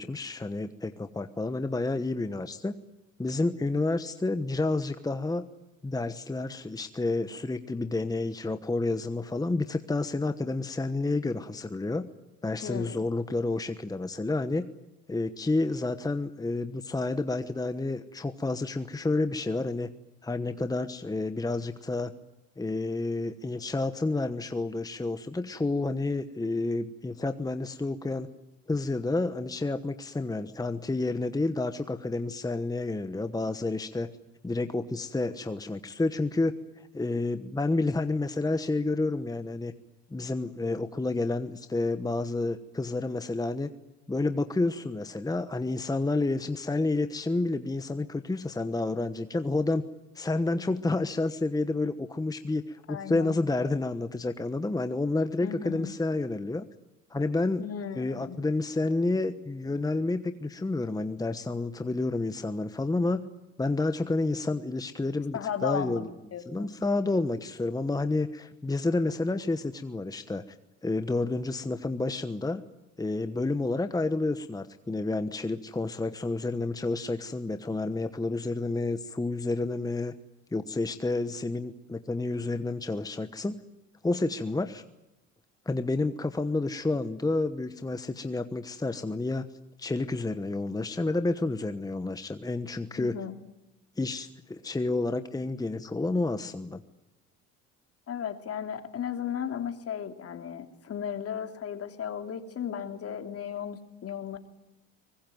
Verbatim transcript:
Hani Teknopark falan hani bayağı iyi bir üniversite. Bizim üniversite birazcık daha dersler işte sürekli bir deney, rapor yazımı falan bir tık daha seni akademisyenliğe göre hazırlıyor. Derslerin Hmm. zorlukları o şekilde mesela hani e, ki zaten e, bu sayede belki de hani çok fazla çünkü şöyle bir şey var hani her ne kadar e, birazcık da e, inşaatın vermiş olduğu şey olsa da çoğu hani e, inşaat mühendisliği okuyan kız ya da hani şey yapmak istemiyor. Yani kantiye yerine değil daha çok akademisyenliğe yöneliyor. Bazıları işte direkt ofiste çalışmak istiyor. Çünkü e, ben bile hani mesela şey görüyorum yani hani bizim e, okula gelen işte bazı kızlara mesela hani böyle bakıyorsun mesela hani insanlarla iletişim, seninle iletişim bile bir insanın kötüyse sen daha öğrenciyken o adam senden çok daha aşağı seviyede böyle okumuş bir ustaya Aynen. nasıl derdini anlatacak anladın mı? Hani onlar Hı direkt hı. akademisyen yöneliyor. Hani ben e, Hmm. akademisyenliğe yönelmeyi pek düşünmüyorum. Hani ders anlatabiliyorum insanlara falan ama ben daha çok hani insan ilişkilerim bir tık Sahada daha iyi olduğunu olmak düşünüyorum. istiyorsun. Sahada olmak istiyorum ama hani bizde de mesela şey seçim var işte. E, dördüncü sınıfın başında e, bölüm olarak ayrılıyorsun artık. Yine bir yani çelik konstrüksiyon üzerine mi çalışacaksın? Betonarme yapılar üzerine mi? Su üzerine mi? Yoksa işte zemin mekaniği üzerine mi çalışacaksın? O seçim var. Hani benim kafamda da şu anda büyük ihtimal seçim yapmak istersem hani ya çelik üzerine yoğunlaşacağım ya da beton üzerine yoğunlaşacağım. En Hı çünkü hı. iş şeyi olarak en geniş olan o aslında. Evet, yani en azından ama şey yani sınırlı sayıda şey olduğu için bence neye yoğun, yoğunlaştığını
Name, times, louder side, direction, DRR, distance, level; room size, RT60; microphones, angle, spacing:
voice 1, 0.0-2.7 3.2-5.4 5.8-12.1 12.4-14.7 15.1-19.9 20.2-22.1 22.6-28.3 28.7-34.1 34.4-39.7 40.1-43.7 44.1-49.8 50.1-56.7 57.1-57.7 58.0-63.3 63.6-66.1 66.5-70.4 70.8-72.6 73.0-80.1 80.5-83.6 84.0-84.8 85.6-89.5 89.8-93.1 94.0-96.8, left 2 dB, 10° left, 10 dB, 1.2 m, -30 dB
voice 2, 12.6-13.0 52.9-53.4 55.4-55.9 57.6-58.4 65.3-66.7 93.0-93.4 98.1-104.4, left 8 dB, 45° left, 7 dB, 3.0 m, -35 dB
23.5 x 20.5 x 9.3 m, 0.94 s
supercardioid pair, 90°, 33 cm